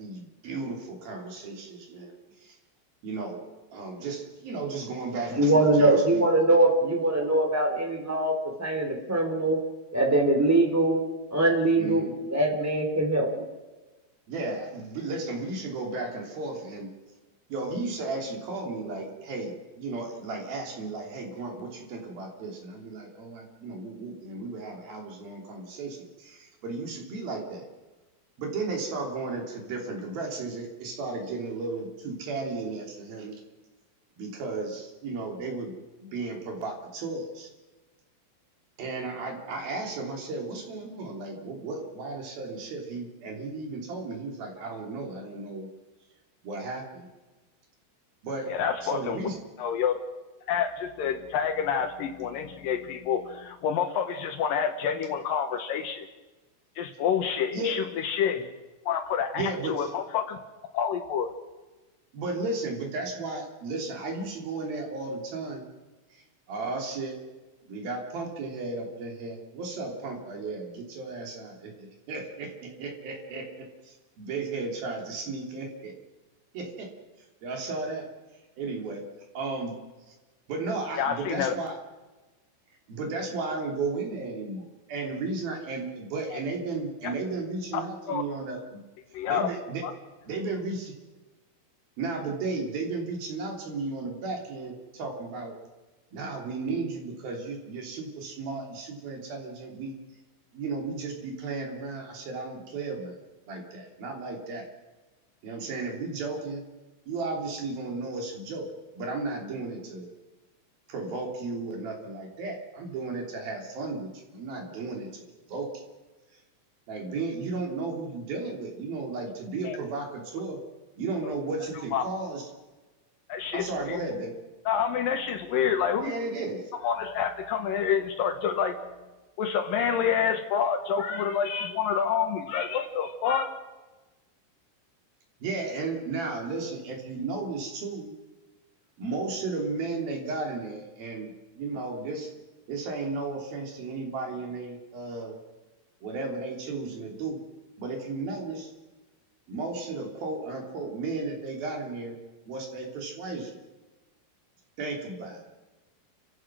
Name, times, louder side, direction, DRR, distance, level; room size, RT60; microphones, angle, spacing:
voice 1, 0.0-2.1 2.4-2.6 3.0-3.4 3.7-6.2 11.8-12.1 14.3-16.9 17.5-27.7 28.4-33.4 34.2-35.7 36.0-37.5 38.8-45.7 46.4-47.1 48.2-48.5 48.8-49.4 57.5-57.8 59.3-59.9 62.1-65.7 66.1-66.2 66.5-67.2 67.7-73.5 73.8-75.9 76.5-76.9 77.4-78.1 78.6-79.0 79.3-79.7 80.1-80.2 80.5-81.7 82.9-88.8 89.3-89.8 90.3-90.9 92.0-95.5 96.1-100.0 100.5-103.1 103.5-104.7 105.4-106.6 107.1-108.7 108.9-110.1 110.9-115.2 115.5-115.8 116.9-120.6 121.0-122.5 123.5-124.3 126.0-126.6 135.4-138.1 139.0-142.3 142.7-145.3 146.0-147.4 147.8-148.7 149.5-152.2 152.5-153.6 154.8-155.4, right 3 dB, 50° right, 1 dB, 4.6 m, -34 dB
voice 2, 5.4-8.3 8.6-9.6 9.9-11.0 11.3-13.4, right 2 dB, 5° right, 2 dB, 2.1 m, -22 dB
voice 3, 48.5-49.2 49.6-49.9 50.5-56.1 56.8-58.4 58.9-60.4 60.7-61.3 81.0-81.5 86.3-86.4 87.0-87.1 87.7-87.8 88.1-88.2 89.1-89.5 89.8-89.9 119.6-119.8 121.9-122.0 123.3-124.0 124.7-126.1 126.8-128.8 129.4-133.5, left 7 dB, 85° left, 6 dB, 1.9 m, -28 dB
29.5 x 16.0 x 6.2 m, 1.2 s
omnidirectional pair, 5.8 m